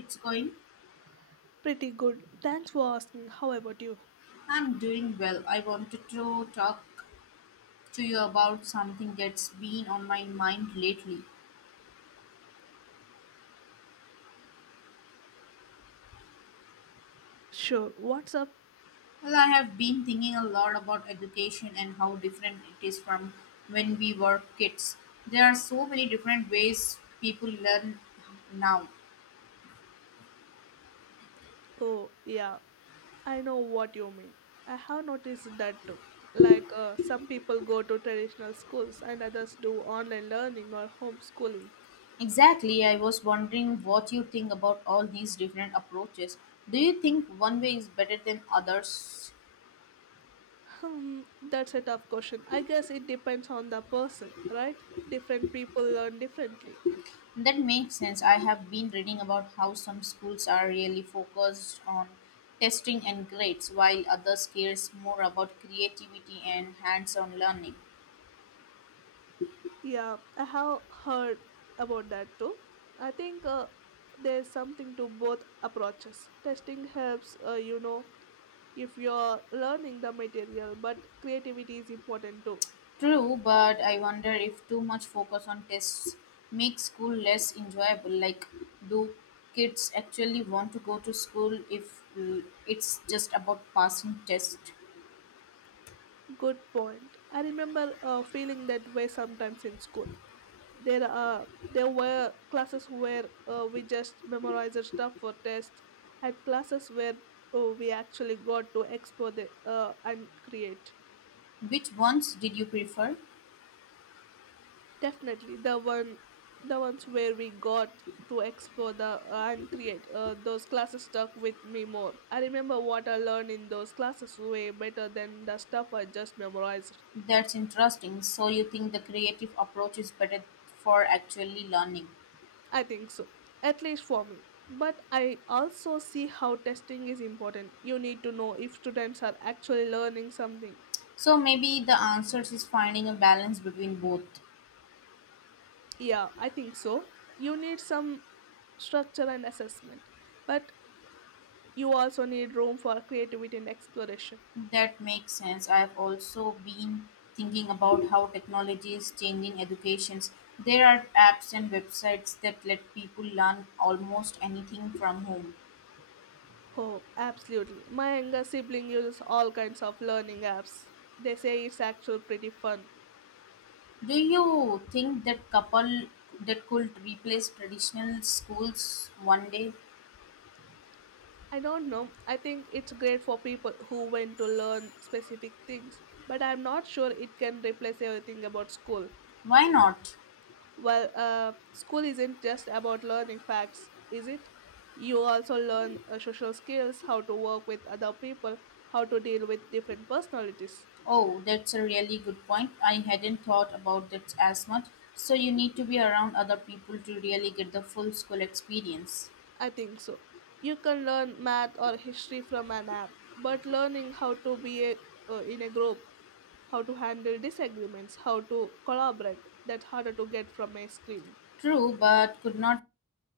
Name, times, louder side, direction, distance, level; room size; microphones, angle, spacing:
voice 1, 1.6-4.0 17.5-18.5 31.8-32.6 33.3-34.3 34.7-36.0 36.3-41.7 50.7-54.7 55.1-56.8 69.8-71.4 71.8-72.6 73.0-73.7 74.2-76.2 76.4-78.0 78.8-82.6 96.3-100.1 100.8-105.7 106.2-107.2 107.5-110.8 115.0-116.2 116.6-117.9 118.3-126.8 132.7-133.3 133.6-134.4 134.7-140.7 146.0-147.1 147.4-148.2 148.8-150.0 150.5-150.6 151.8-154.3 166.7-170.8 171.2-172.9 181.5-185.9 186.3-189.1 190.8-193.7 194.1-194.4 195.0-198.6 198.9-200.8 209.6-210.2 210.6-213.1 213.4-215.0 215.3-216.0 216.7-219.4 219.7-221.3, right 7 dB, 60° right, 0.3 m, -32 dB
voice 2, 4.5-5.9 6.1-6.7 8.0-11.2 19.2-23.3 23.7-24.9 25.3-26.9 27.2-27.9 28.5-28.9 36.4-36.6 37.0-37.1 42.2-46.3 46.7-49.0 52.5-52.6 56.9-57.0 57.4-61.6 61.9-62.0 62.6-65.9 66.3-67.7 83.0-85.9 86.5-88.3 88.9-89.1 89.6-91.8 92.2-92.4 92.7-94.4 104.4-104.6 111.6-113.2 127.2-130.4 130.9-132.1 141.2-144.2 154.6-157.0 157.4-160.3 160.7-165.5 174.0-176.1 176.4-179.7 189.5-189.9 201.1-204.1 204.4-204.8 205.2-209.1 221.6-222.8, left 8 dB, 65° left, 0.3 m, -28 dB
7.1 x 5.6 x 3.1 m
head